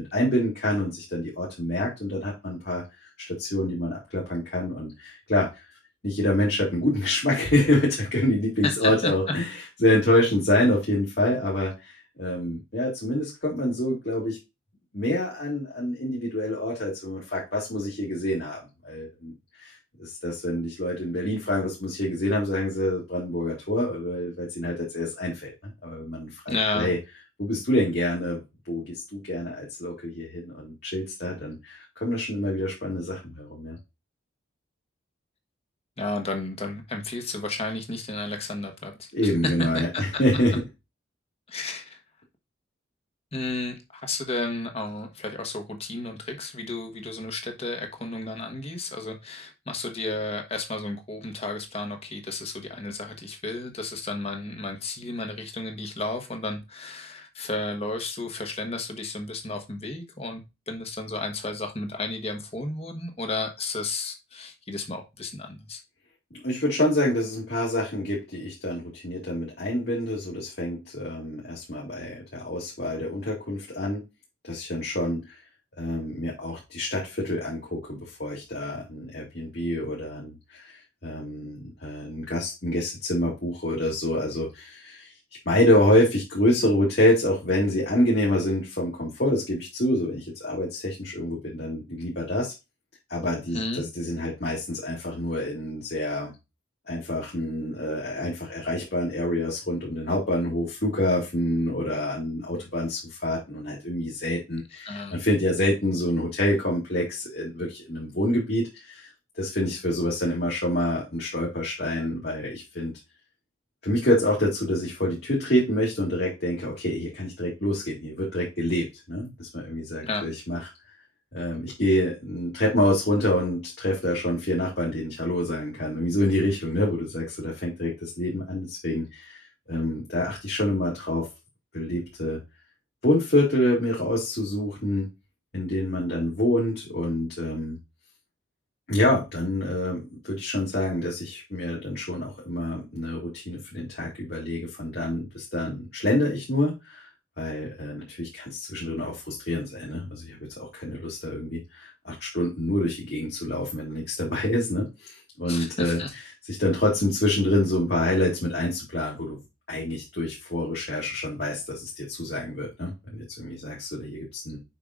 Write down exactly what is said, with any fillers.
einbinden kann und sich dann die Orte merkt und dann hat man 'n paar Stationen, die man abklappern kann und klar, nicht jeder Mensch hat 'n guten Geschmack. Manchmal können die Lieblingsorte auch sehr enttäuschend sein, auf jeden Fall, aber, ähm, ja, zumindest kommt man so, glaube ich, mehr an an individuelle Orte, als wenn man fragt: „Was muss ich hier gesehen haben?“ Weil, hm, ist das, wenn dich Leute in Berlin fragen: „Was muss ich hier gesehen haben?“ Sagen sie: „Brandenburger Tor“, weil weil's ihnen halt als Erstes einfällt, ne? Aber wenn man fragt: Ja. „Hey, wo bist du denn gerne? Wo gehst du gerne als Local hier hin und chillst da?“ Dann kommen da schon immer wieder spannende Sachen bei rum, ja. Ja, und dann dann empfiehlst du wahrscheinlich nicht den Alexanderplatz. Eben, genau, ja. Hm, hast du denn, äh, vielleicht auch so Routinen und Tricks, wie du wie du so 'ne Städteerkundung dann angehst? Also, machst du dir erst mal so 'n groben Tagesplan: „Okay, das ist so die eine Sache, die ich will. Das ist dann mein mein Ziel, meine Richtung, in die ich laufe“, und dann verläufst du verschlenderst du dich so 'n bisschen aufm Weg und bindest dann so ein, zwei Sachen mit ein, die dir empfohlen wurden, oder ist das jedes Mal auch 'n bisschen anders? Ich würde schon sagen, dass es 'n paar Sachen gibt, die ich dann routinierter mit einbinde. So, das fängt, ähm, erst mal bei der Auswahl der Unterkunft an, dass ich dann schon, ähm, mir auch die Stadtviertel angucke, bevor ich da 'n Airbnb oder 'n, ähm, äh 'n Gast 'n Gästezimmer buche oder so. Also, ich meide häufig größere Hotels, auch wenn sie angenehmer sind vom Komfort, das gebe ich zu. So, wenn ich jetzt arbeitstechnisch irgendwo bin, dann lieber das. Aber die Mhm. das die sind halt meistens einfach nur in sehr einfachen äh, einfach erreichbaren Areas rund um den Hauptbahnhof, Flughafen oder an Autobahnzufahrten und halt irgendwie selten man Ah. findet ja selten so 'n Hotelkomplex in wirklich in 'nem Wohngebiet. Das finde ich für so was dann immer schon mal 'n Stolperstein, weil ich finde für mich gehört's auch dazu, dass ich vor die Tür treten möchte und direkt denke: „Okay, hier kann ich direkt losgehen. Hier wird direkt gelebt“, ne? Dass man irgendwie sagt: Ja. „Ich mache ähm, ich gehe 'n Treppenhaus runter und treffe da schon vier Nachbarn, denen ich hallo sagen kann.“ Irgendwie so in die Richtung, ne, wo du sagst, so da fängt direkt das Leben an. Deswegen, ähm, da achte ich schon immer drauf, belebte Wohnviertel mir rauszusuchen, in denen man dann wohnt und, ähm ja, dann, äh, würde ich schon sagen, dass ich mir dann schon auch immer 'ne Routine für den Tag überlege. Von dann bis dann schlendere ich nur, weil, äh, natürlich kann's zwischendrin auch frustrierend sein, ne? Also, ich habe jetzt auch keine Lust, da irgendwie acht Stunden nur durch die Gegend zu laufen, wenn nix dabei ist, ne? Und, äh, sich dann trotzdem zwischendrin so 'n paar Highlights mit einzuplanen, wo du eigentlich durch Vorrecherche schon weißt, dass es dir zusagen wird, ne? Wenn du jetzt irgendwie sagst, so: „Hier gibt's 'n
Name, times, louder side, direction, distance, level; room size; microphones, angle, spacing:
voice 1, 0.0-2.8 3.3-5.5 6.0-9.5 9.8-14.4 14.9-19.3 19.6-27.0 27.4-28.4 28.7-33.8 39.1-40.6 66.4-74.0 74.4-75.4 75.8-80.7 81.0-85.1 85.5-92.5 93.1-96.3 96.9-109.1 109.4-112.9 113.8-120.6 121.3-131.3 131.7-132.4 133.0-135.1 135.5-137.8 138.9-140.0 140.3-147.1 147.4-156.0 156.6-159.4 159.7-164.6, left 1 dB, 55° left, 2.2 m, -27 dB
voice 2, 8.6-9.1 26.5-26.9 36.0-39.5 39.9-40.0 41.5-42.0 43.3-65.8 93.5-93.9 104.7-105.1 120.0-120.2 155.4-156.1, left 2 dB, 30° left, 1.3 m, -32 dB
7.0 x 5.7 x 2.5 m
head